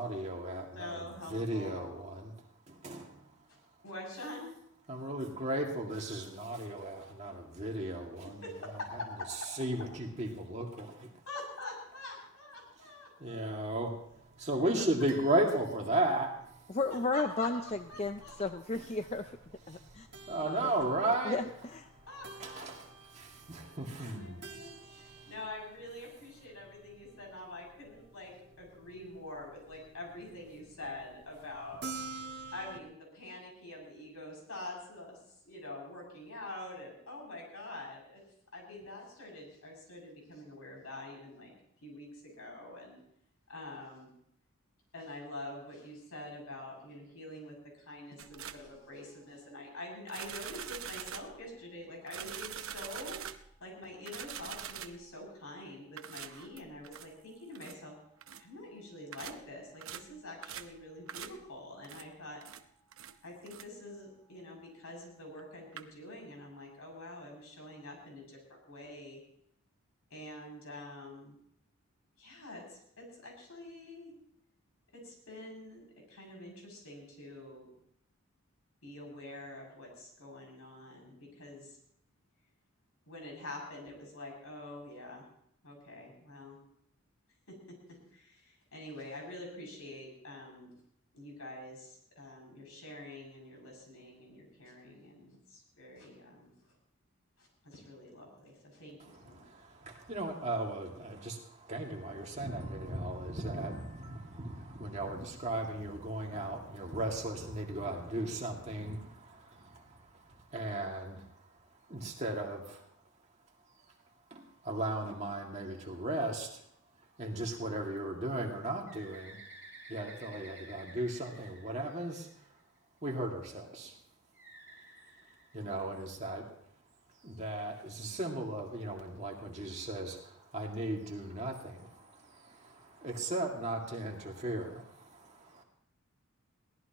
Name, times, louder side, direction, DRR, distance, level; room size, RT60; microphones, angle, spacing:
voice 1, 0.0-2.3 2.7-3.3 4.9-8.4 8.9-9.0 9.5-10.9 13.2-14.0 14.4-16.4 19.7-19.8 20.3-21.4 22.4-24.4 24.9-25.3 99.1-111.3 111.9-112.9 114.3-116.6 117.2-119.4 119.9-122.3 123.0-123.9 125.5-126.5 127.2-135.6, right 1 dB, 30° right, 0 dB, 2.2 m, -36 dB
voice 2, 0.7-1.9 3.8-4.5 8.4-9.5 11.3-13.6 14.5-14.8 16.9-17.5 17.9-18.4 22.1-22.7 23.6-24.7 25.0-31.8 32.5-35.2 35.5-38.2 38.5-41.5 41.8-43.0 43.5-44.1 44.9-53.2 53.6-58.0 58.4-62.4 63.2-69.2 70.1-71.4 72.2-74.1 74.9-77.7 78.8-81.8 83.1-85.2 85.6-86.6 87.5-90.7 91.1-96.6 97.4-99.5, left 1 dB, 90° left, 0 dB, 7.1 m, -46 dB
sound 1, 13.7-32.8, right 4 dB, 50° right, 1.7 m, -51 dB
voice 3, 16.7-19.3 19.7-20.1 20.4-20.7 21.3-21.8, left 3 dB, 30° left, 8 dB, 0.5 m, -34 dB
sound 2, 48.2-48.7 50.1-51.4 52.1-53.5 54.1-55.1 56.0-57.1 57.5-57.8 58.2-58.4 59.1-59.4 59.8-60.1 60.4-60.8 61.1-61.4 61.8-62.1 62.4-62.7 62.9-63.2 63.5-63.7 65.4-65.5 65.7-65.8, right 9 dB, 75° right, 0.8 m, -44 dB
Bird, 118.9-122.6 124.4-126.1, right 2 dB, 10° right, 4.9 m, -53 dB
22.5 x 16.5 x 3.0 m, 0.70 s
head